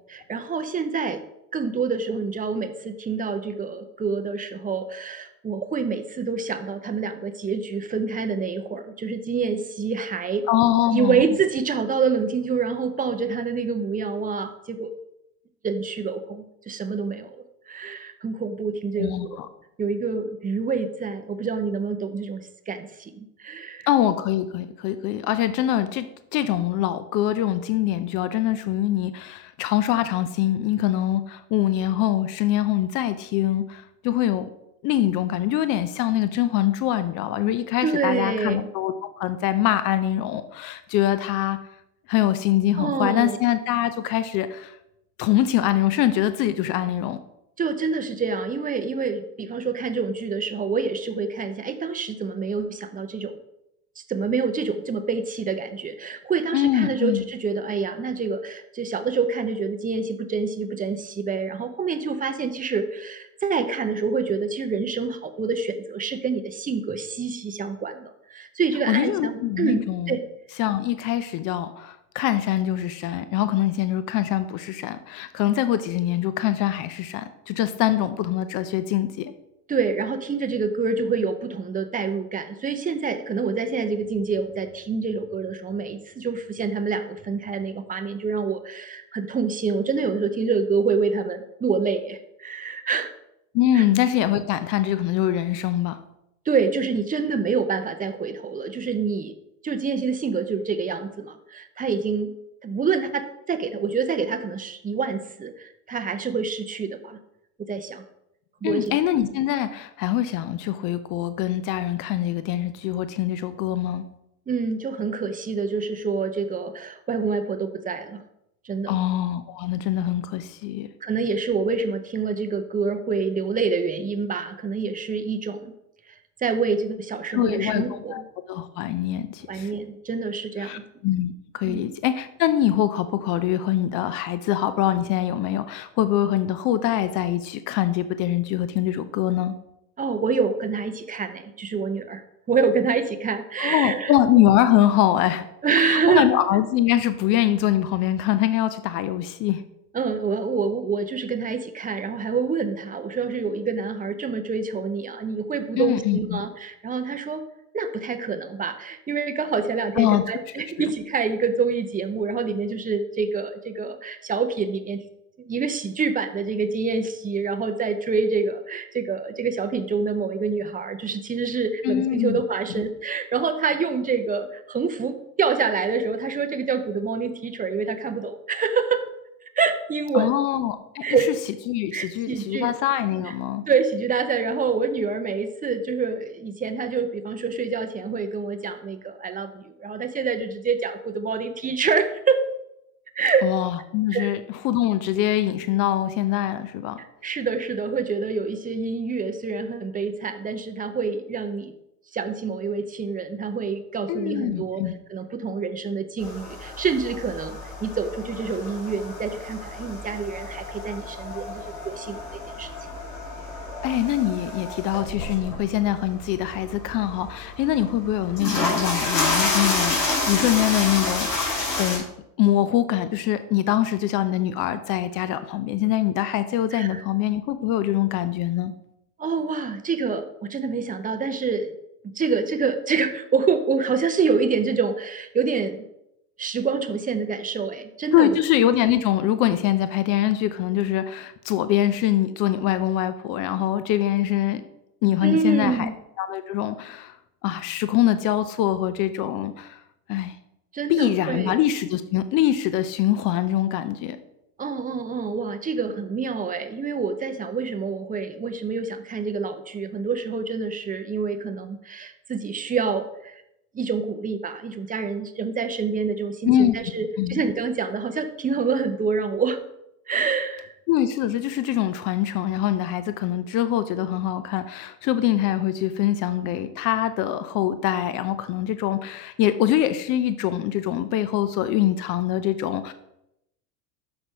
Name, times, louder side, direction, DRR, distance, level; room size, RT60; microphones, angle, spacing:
voice 1, 0.1-1.2 1.5-10.5 10.9-14.9 15.6-17.3 17.7-19.4 19.8-23.9 37.8-38.7 42.8-43.4 47.6-53.4 54.0-69.8 70.1-70.2 79.7-93.1 93.7-93.8 96.5-99.3 99.6-102.3 102.6-107.2 107.6-108.0 108.6-109.0 114.5-118.2 118.6-119.0 121.0-125.7 126.4-128.2 129.5-130.8 131.6-131.8 140.0-142.2 142.5-144.1 145.6-146.3 149.9-157.5 157.7-165.0 165.4-179.0 179.6-180.3 181.0-181.3 181.9-182.7 183.7-192.4 193.1-193.5 194.1-194.3 197.0-201.7 202.1-204.8 205.1-212.2 212.6-212.7 226.7-227.0 229.2-231.7 232.0-235.8 236.4-238.4 245.2-245.9 250.7-251.6 254.6-263.4 263.7-269.6 270.1-270.7, right 5 dB, 15° right, 9 dB, 0.7 m, -26 dB
voice 2, 10.5-11.2 19.0-19.5 23.9-26.1 26.3-34.5 34.8-41.6 42.1-44.8 45.2-47.2 56.5-57.2 68.9-70.2 70.6-79.3 93.5-96.0 108.6-114.0 118.9-120.9 127.3-128.2 128.5-129.7 130.6-139.5 143.6-145.4 145.7-149.6 155.8-156.4 160.0-160.2 171.8-172.4 172.7-172.8 180.1-181.0 181.7-183.6 193.4-194.4 194.6-197.0 204.1-204.9 213.8-222.0 222.4-228.7 238.1-244.6 245.0-245.9 246.2-247.1 247.4-249.8 250.1-250.4 250.9-254.2 266.5-266.7 267.2-267.4 270.9-282.9, left 12 dB, 40° left, 12 dB, 0.6 m, -23 dB
sound 1, 206.2-222.0, left 2 dB, 85° left, 3.5 m, -29 dB
6.5 x 6.1 x 5.5 m, 0.82 s
hypercardioid pair, 90°, 49 cm